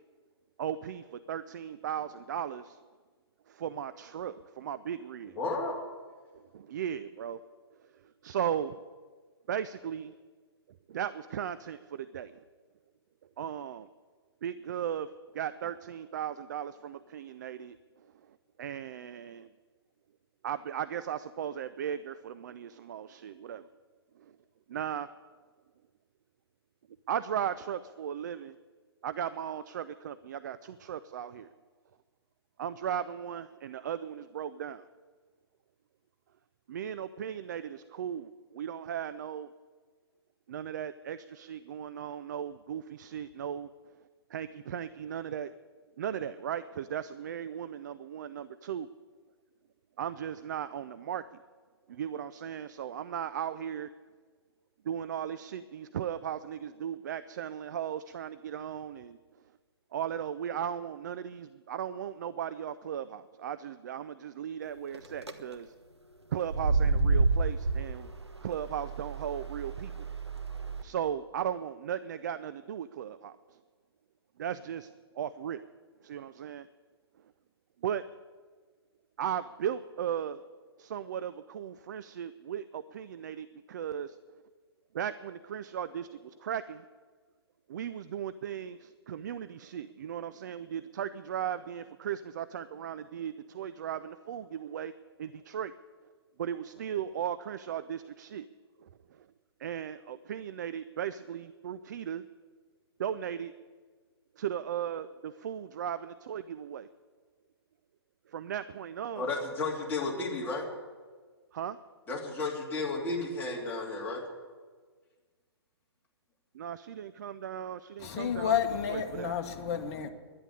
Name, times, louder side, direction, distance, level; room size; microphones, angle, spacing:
voice 1, 0.6-2.8 3.5-5.4 6.3-7.4 7.8-8.8 9.5-10.1 10.9-12.4 13.4-13.9 14.4-18.1 18.6-19.5 20.4-23.7 24.2-24.3 24.7-25.1 27.1-28.6 29.0-31.5 32.6-34.9 36.7-39.5 40.5-43.9 44.3-45.5 46.0-48.9 50.0-51.4 51.9-53.9 54.8-59.2 59.9-65.7 66.3-68.1 68.4-70.1 70.8-73.6 74.4-75.6 76.0-76.7 77.8-78.1 79.2-80.5 80.8-84.2 84.9-86.9 87.7-94.9 95.2-95.7 96.4-98.5 98.8-99.3 99.6-102.3 103.0-103.5 104.4-106.9 108.3-109.3 111.5-111.8 116.5-118.5 118.9-119.3, right 9 dB, 45° right, 0.4 m, -37 dB
voice 2, 5.4-5.8 109.2-110.7 112.1-114.2, left 3 dB, 15° left, 2.8 m, -33 dB
sound 1, 64.9-65.3 66.4-70.8, right 3 dB, 90° right, 1.2 m, -29 dB
voice 3, 118.0-120.1, left 8 dB, 35° left, 1.5 m, -30 dB
11.0 x 11.0 x 9.9 m
figure-of-eight pair, 125°, 14 cm